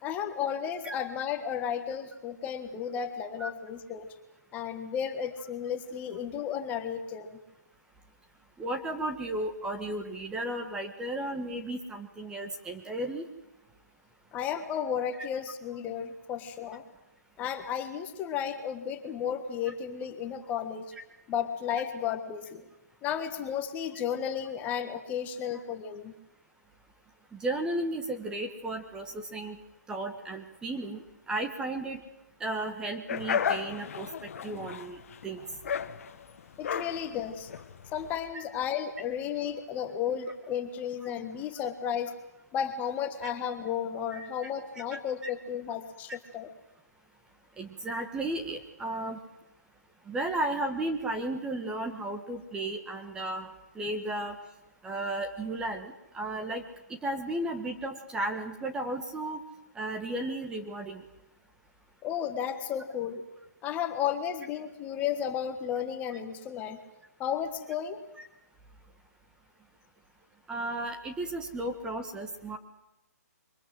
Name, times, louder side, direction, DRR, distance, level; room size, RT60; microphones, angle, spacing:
voice 1, 0.0-4.1 4.5-7.4 14.3-16.8 17.4-20.9 21.3-22.7 23.0-26.1 36.6-37.5 37.9-42.1 42.5-46.5 62.0-63.2 63.6-66.8 67.2-68.0, left 8 dB, 15° left, 8 dB, 1.5 m, -33 dB
voice 2, 8.6-13.3 27.3-29.6 29.9-32.0 32.4-35.4 44.1-44.3 44.9-45.3 47.6-49.2 50.1-53.5 53.7-54.4 54.8-56.6 56.9-59.4 59.7-61.0 68.2-68.3 70.5-72.6, right 1 dB, 10° right, 5 dB, 1.4 m, -34 dB
Big dogs grunting, 33.1-38.1, left 7 dB, 50° left, 1.3 m, -34 dB
23.0 x 20.5 x 7.8 m, 0.97 s
hypercardioid pair, 150°, 9 cm